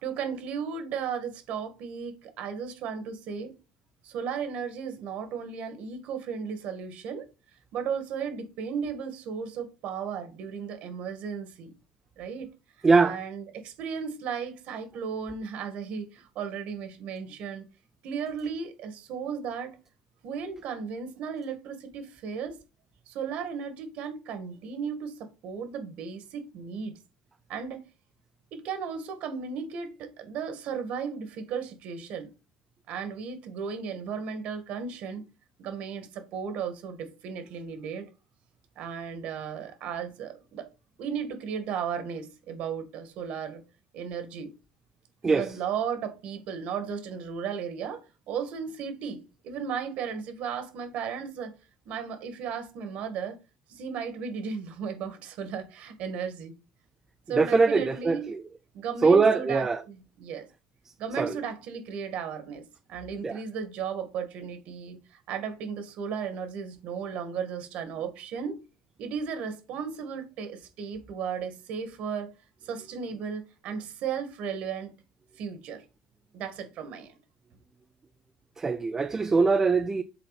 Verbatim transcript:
To conclude uh, this topic, I just want to say solar energy is not only an eco friendly solution but also a dependable source of power during the emergency, right? Yeah, And experience like cyclone, as I already mes- mentioned, clearly shows that when conventional electricity fails, solar energy can continue to support the basic needs, and it can also communicate the survive difficult situation. And with growing environmental concern, government support also definitely needed. And uh, as uh, the, we need to create the awareness about uh, solar energy, because yes, lot of people, not just in rural area, also in city. Even my parents, if you ask my parents, uh, my mo- if you ask my mother, she might be didn't know about solar energy. So definitely, definitely, definitely. government Solar, should yeah, actually, yes, government should sorry. actually create awareness and Yeah, increase the job opportunity. Adopting the solar energy is no longer just an option. It is a responsible ta- step toward a safer, sustainable, and self-relevant future. That's it from my end. thank you. Actually, solar energy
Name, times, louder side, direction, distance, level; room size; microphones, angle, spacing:
voice 1, 0.0-3.6 4.0-7.3 7.7-11.7 12.2-12.5 12.8-17.7 18.0-19.8 20.2-22.6 23.1-26.9 27.5-27.8 28.5-32.3 32.9-35.2 35.6-38.1 38.8-40.7 41.0-43.6 43.9-44.5 45.2-51.5 51.9-53.4 53.7-56.5 57.3-58.3 58.7-60.5 61.0-62.6 62.9-68.6 69.0-72.3 72.6-74.9 75.4-75.8 76.3-77.1, right 6 dB, 50° right, 1.9 m, -35 dB
voice 2, 12.8-13.2 45.2-45.5 57.4-58.4 59.0-59.8 61.2-61.4 63.2-63.4 78.6-80.0, right 4 dB, 15° right, 0.5 m, -22 dB
7.8 x 4.2 x 4.2 m
cardioid pair, 150°, 3 cm